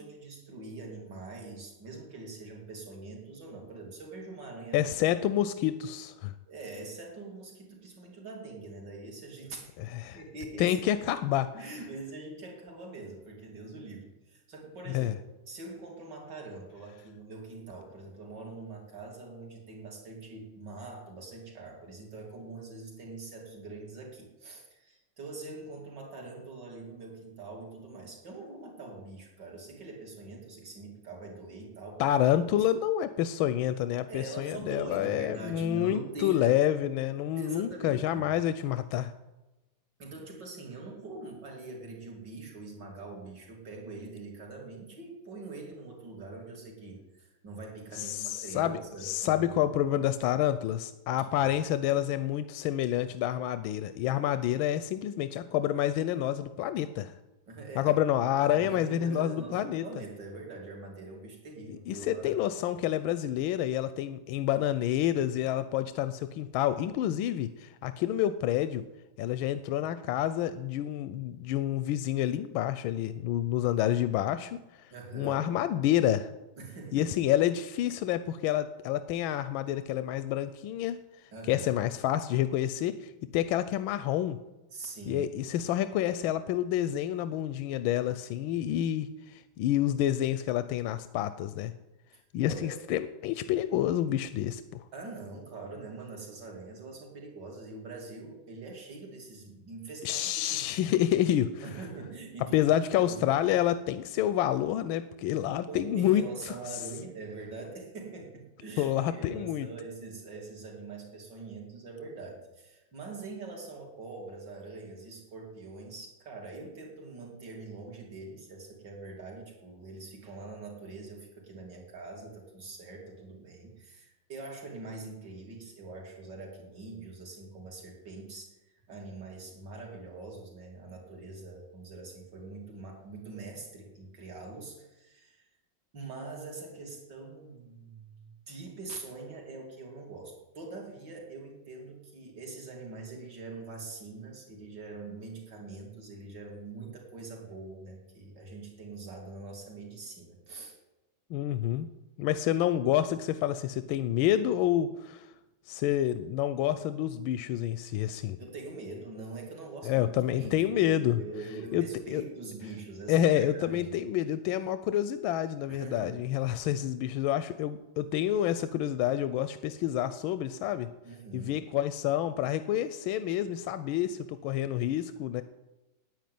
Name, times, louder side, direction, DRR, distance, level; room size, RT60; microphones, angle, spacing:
voice 1, 0.0-4.9 6.5-9.8 10.1-10.8 11.5-15.2 15.5-32.0 32.6-32.7 34.1-36.5 37.4-38.3 40.0-49.6 51.1-51.5 57.5-57.9 58.5-62.4 74.9-75.5 76.6-77.1 81.3-81.8 84.7-85.3 92.1-92.8 94.9-100.6 101.6-103.3 105.7-128.5 128.9-135.5 135.9-150.8 158.4-164.0 165.7-166.2 171.0-171.6, right 3 dB, 60° right, 0 dB, 3.2 m, -43 dB
voice 2, 4.7-6.3 10.0-10.2 10.6-11.5 14.9-15.1 32.0-39.1 47.9-57.1 57.8-59.8 61.7-68.8 69.2-76.3 76.9-81.0 81.5-84.4 85.1-91.7 92.3-94.8 100.0-101.7 102.5-106.8 108.8-109.7 151.3-151.9 152.2-155.3 155.7-158.4 159.8-161.2 161.7-162.2 163.1-170.9 171.3-175.4, left 12 dB, 85° left, 12 dB, 1.4 m, -28 dB
9.5 x 9.4 x 9.3 m, 1.0 s
omnidirectional pair, 2.2 m